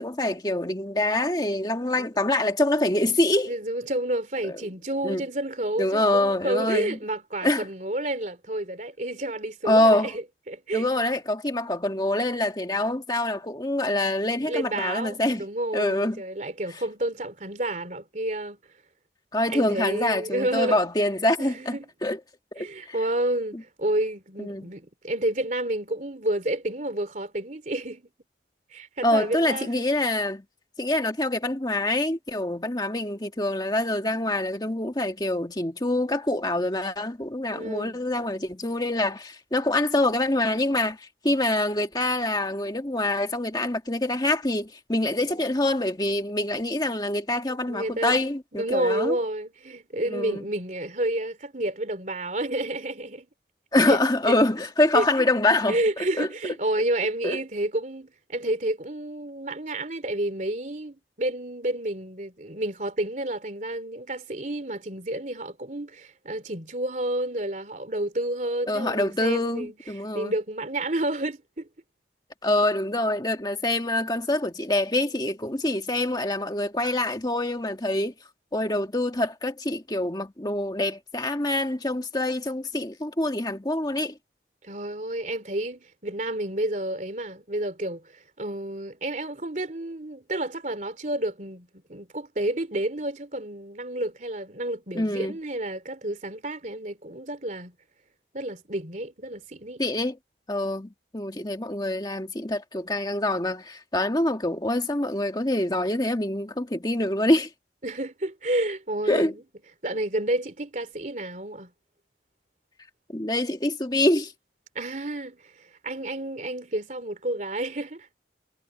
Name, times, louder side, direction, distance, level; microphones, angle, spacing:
voice 1, 0.0-3.5 4.4-4.5 5.0-5.2 5.8-7.0 7.4-7.7 9.6-10.1 10.7-15.4 15.7-16.2 19.3-22.2 22.5-22.9 24.4-24.7 29.0-30.4 30.8-49.2 50.1-50.4 53.7-55.8 56.2-56.3 57.2-57.4 68.7-70.3 72.4-78.1 78.5-84.2 94.9-95.3 99.8-100.2 100.5-107.5 109.1-109.3 113.1-114.3, left 1 dB, 20° left, 1.7 m, -25 dB
voice 2, 3.5-10.9 14.4-18.6 19.5-20.8 21.4-21.8 22.6-28.0 28.7-29.8 37.5-38.0 45.3-45.4 47.5-48.2 48.5-53.3 53.9-54.0 54.9-55.0 55.7-69.7 70.1-71.7 84.6-97.7 98.3-99.8 107.8-109.4 109.8-111.7 114.7-118.1, right 1 dB, 45° right, 3.1 m, -30 dB
head